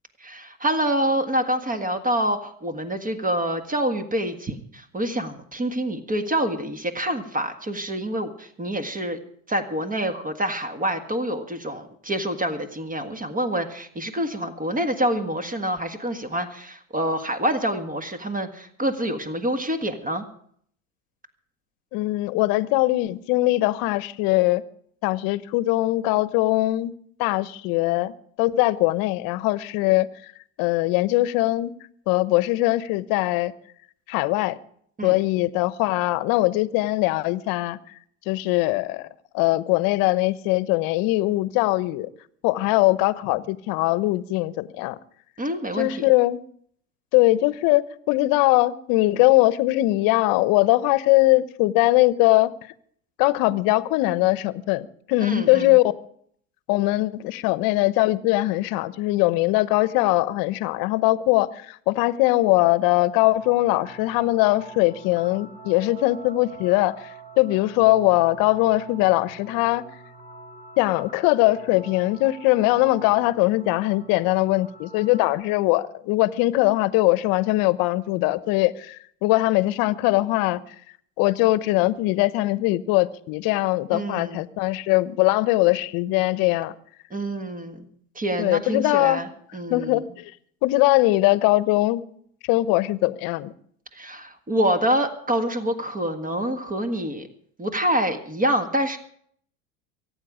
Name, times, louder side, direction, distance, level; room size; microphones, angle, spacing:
voice 1, 0.2-9.2 9.5-20.3 35.0-35.2 45.4-46.1 55.2-55.8 83.9-84.4 87.1-87.9 88.2-90.0 93.9-97.3 97.6-99.0, right 1 dB, 20° right, 1.7 m, -26 dB
voice 2, 21.9-24.6 25.0-26.9 27.2-30.1 30.6-31.7 32.1-33.5 34.1-34.6 35.0-37.8 38.3-39.1 39.3-42.1 42.4-45.0 45.8-46.4 47.1-52.5 53.2-55.8 56.7-67.1 67.4-69.8 70.8-80.6 81.2-86.7 88.4-89.2 89.7-90.3 90.6-92.0 92.5-93.5, left 18 dB, 55° left, 1.0 m, -21 dB
sound 1, 63.4-75.3, right 5 dB, 45° right, 2.5 m, -45 dB
24.0 x 8.9 x 5.0 m
hypercardioid pair, 90°, 40 cm